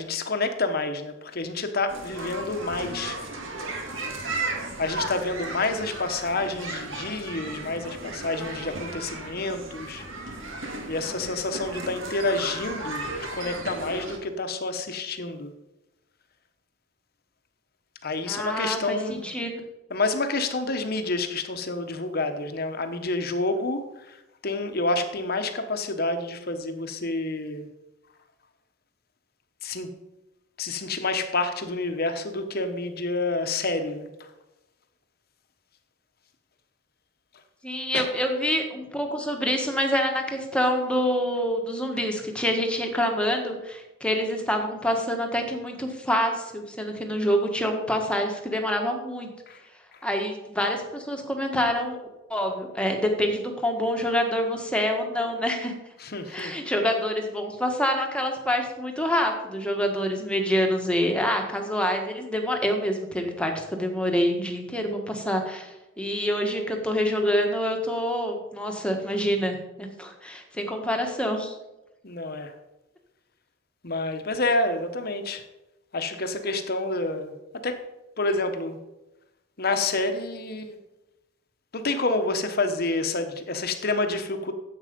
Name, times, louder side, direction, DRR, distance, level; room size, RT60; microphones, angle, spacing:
voice 1, 0.0-3.2 4.8-10.0 10.9-13.1 13.3-15.5 18.0-19.3 19.9-27.7 29.6-29.9 30.6-34.3 37.9-38.1 49.5-49.6 49.9-50.0 56.0-56.5 72.0-72.5 73.8-75.4 75.9-77.3 77.6-77.8 78.2-78.8 79.6-80.8 81.7-84.5, left 2 dB, 50° left, 7 dB, 1.1 m, -28 dB
sound 1, 1.9-14.2, right 2 dB, 70° right, 1.9 m, -35 dB
voice 2, 18.3-19.6 37.6-49.3 50.0-52.0 52.3-55.7 56.3-65.7 66.0-71.5, equal, 5° left, 2 dB, 1.5 m, -26 dB
10.0 x 8.2 x 5.2 m, 0.97 s
head